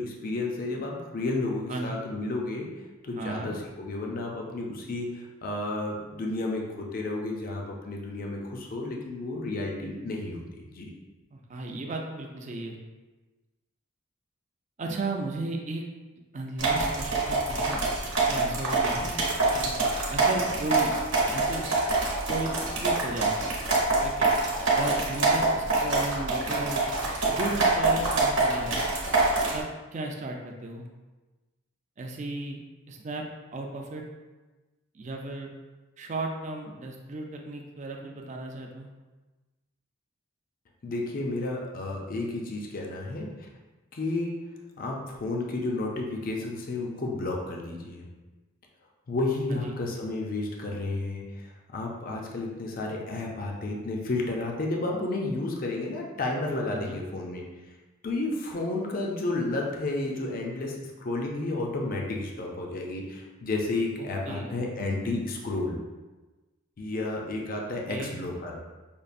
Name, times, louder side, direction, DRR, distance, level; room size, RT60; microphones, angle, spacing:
voice 1, 0.0-2.7 3.0-10.9 40.8-43.5 43.9-44.4 44.8-48.1 49.1-57.4 58.0-65.8 66.8-68.6, left 2 dB, 45° left, -1 dB, 0.4 m, -32 dB
voice 2, 1.7-2.0 3.2-3.6 11.3-12.8 14.8-15.8 16.3-17.8 18.2-19.3 19.5-19.7 20.1-20.9 21.3-21.6 22.3-23.4 24.0-24.3 24.7-26.9 27.2-28.8 29.5-29.7 29.9-30.9 32.0-32.6 32.9-33.2 33.5-34.0 34.9-35.5 36.0-38.9 49.5-49.8 56.7-57.0 64.0-64.5 67.9-68.2, right 2 dB, 35° right, 1 dB, 0.4 m, -35 dB
sound 1, 16.6-29.6, right 3 dB, 60° right, 0.9 m, -25 dB
5.1 x 2.4 x 2.5 m, 1.2 s
head